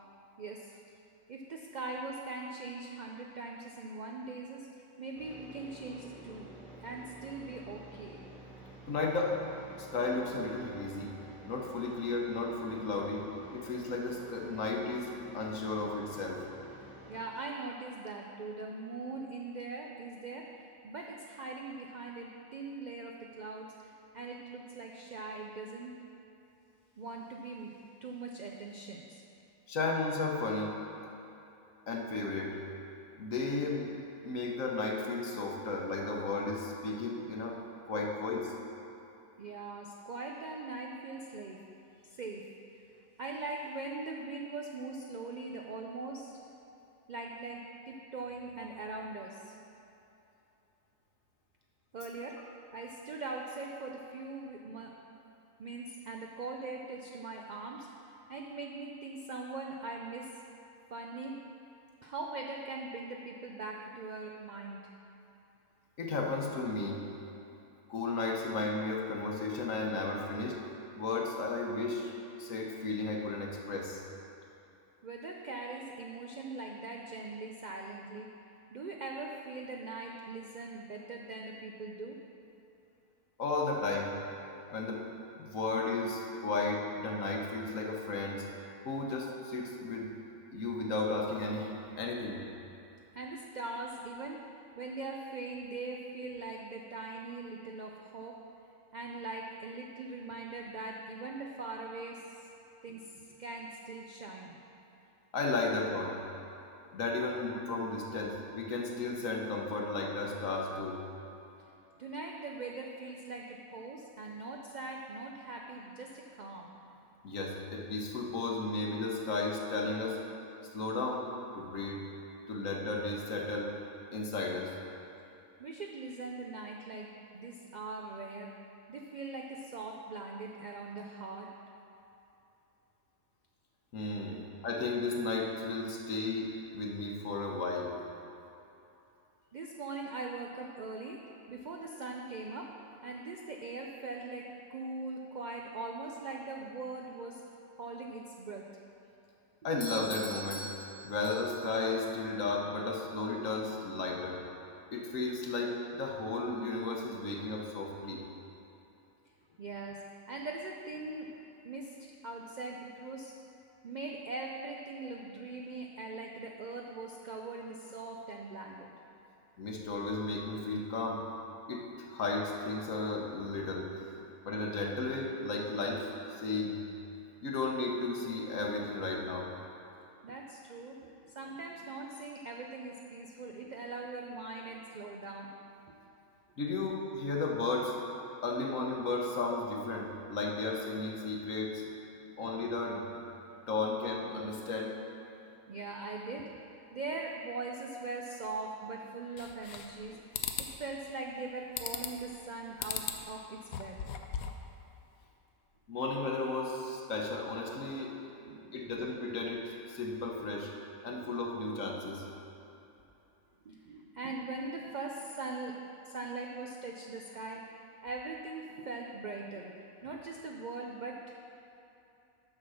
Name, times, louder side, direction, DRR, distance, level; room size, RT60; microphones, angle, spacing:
voice 1, 0.4-0.8 1.3-4.7 5.0-8.2 17.1-26.0 27.0-29.2 39.4-41.6 41.9-42.5 42.8-42.9 43.2-46.4 47.1-49.5 51.9-55.0 55.6-60.4 60.9-61.4 62.0-64.9 75.0-78.3 78.7-82.2 93.1-94.4 94.8-98.4 98.9-102.4 102.8-104.6 112.0-116.7 125.6-128.6 128.9-131.5 134.3-134.4 139.5-141.2 141.5-147.4 147.8-148.7 159.6-161.3 161.6-163.3 163.8-168.9 174.1-174.4 180.2-185.5 185.9-186.0 191.8-191.9 192.2-192.5 195.7-196.6 196.9-204.0 208.5-209.0 211.1-211.3 213.6-215.8 216.0-221.3, right 3 dB, 65° right, 1 dB, 0.4 m, -41 dB
sound 1, 5.1-17.2, right 1 dB, ahead, 1.5 m, -51 dB
voice 2, 8.9-9.4 9.8-11.2 11.5-16.4 29.7-30.8 31.9-32.6 33.2-33.9 34.2-37.6 37.9-38.5 66.0-67.0 67.9-70.6 71.0-74.0 83.4-84.2 84.7-85.0 85.4-88.5 88.8-90.1 90.5-92.4 105.3-106.2 106.9-111.0 117.2-120.2 120.7-121.3 121.5-122.1 122.5-123.8 124.1-124.7 133.9-138.0 149.6-150.7 151.0-154.4 154.9-158.2 169.6-171.2 171.7-173.9 174.4-176.8 177.4-179.5 186.6-188.0 188.4-191.8 192.4-193.0 193.7-194.9 205.9-208.2 208.7-210.7 211.0-212.2, left 3 dB, 70° left, 0 dB, 1.4 m, -34 dB
Doorbell, 149.8-151.8, right 1 dB, 25° left, 0.9 m, -43 dB
sound 2, 199.4-200.0 200.3-200.7 201.8-202.3 202.8-203.2 203.6-204.6, left 8 dB, 85° left, 1.1 m, -37 dB
7.4 x 6.0 x 6.3 m, 2.9 s
omnidirectional pair, 1.4 m